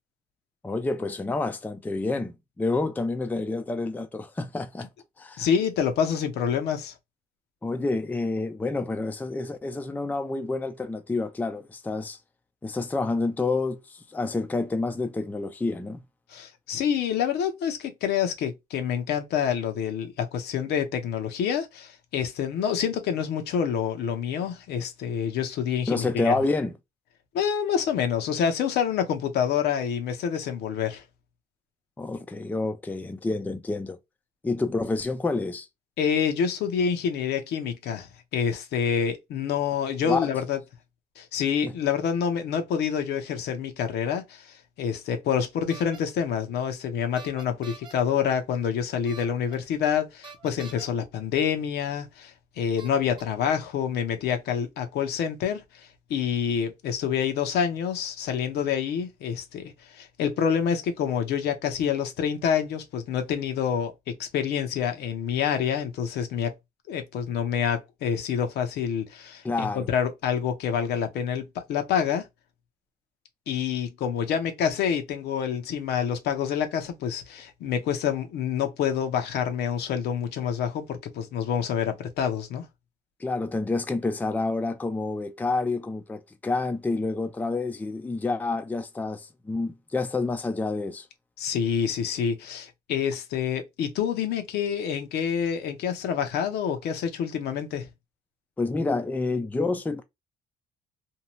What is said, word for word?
Oye, pues suena bastante bien. Luego también me deberías dar el dato. Sí, te lo paso sin problemas. Oye, eh, bueno, pero esa, esa, esa es una, una muy buena alternativa, claro. Estás, estás trabajando en todo acerca de temas de tecnología, ¿no? Sí, la verdad no es que creas que, que me encanta lo de la cuestión de tecnología. Este, no, siento que no es mucho lo, lo mío. Este, yo estudié Pero se te va ingeniería. bien. Ah, más o menos, o sea, sé usar una computadora y me sé desenvolver. Ok, ok, entiendo, entiendo. ¿Y tu profesión cuál es? Eh, yo estudié ingeniería química. Este, no, yo la What? verdad, sí, la verdad no me, no he podido yo ejercer mi carrera, este, por, por diferentes temas, ¿no? Este, mi mamá tiene una purificadora. Cuando yo salí de la universidad, pues empezó la pandemia, eh, no había trabajo, me metí a, cal- a call center y estuve ahí dos años. Saliendo de ahí, este, el problema es que como yo ya casi a los treinta años, pues no he tenido experiencia en mi área. Entonces me ha- eh, pues no me ha eh, sido fácil Claro, encontrar algo que valga la pena el pa- la paga. Y como ya me casé y tengo encima los pagos de la casa, pues me cuesta, no puedo bajarme a un sueldo mucho más bajo porque pues nos vamos a ver apretados, ¿no? claro, tendrías que empezar ahora como becario, como practicante y luego otra vez y, y ya, ya estás, mm, ya estás más allá de eso. Sí, sí, sí. Este, y tú dime qué, en qué, en qué has trabajado o qué has hecho últimamente. Pues mira, eh, yo soy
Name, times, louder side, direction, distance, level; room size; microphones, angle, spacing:
voice 1, 0.6-4.9 5.2-5.5 7.6-12.2 12.6-16.0 25.9-26.7 32.0-34.0 34.4-35.7 40.0-40.3 41.6-41.7 69.4-69.9 83.2-91.1 98.6-100.0, left 3 dB, 10° left, 0.4 m, -28 dB
voice 2, 5.4-6.9 16.3-26.4 27.3-31.0 36.0-40.6 41.2-66.5 66.9-72.2 73.5-82.7 91.4-97.9, left 8 dB, 75° left, 0.8 m, -27 dB
sound 1, 45.7-46.0 47.2-47.9 49.0-49.5 50.2-50.9 51.9-52.0 52.8-53.2, right 5 dB, 30° right, 0.8 m, -45 dB
2.8 x 2.3 x 3.0 m
cardioid pair, 110°, 17 cm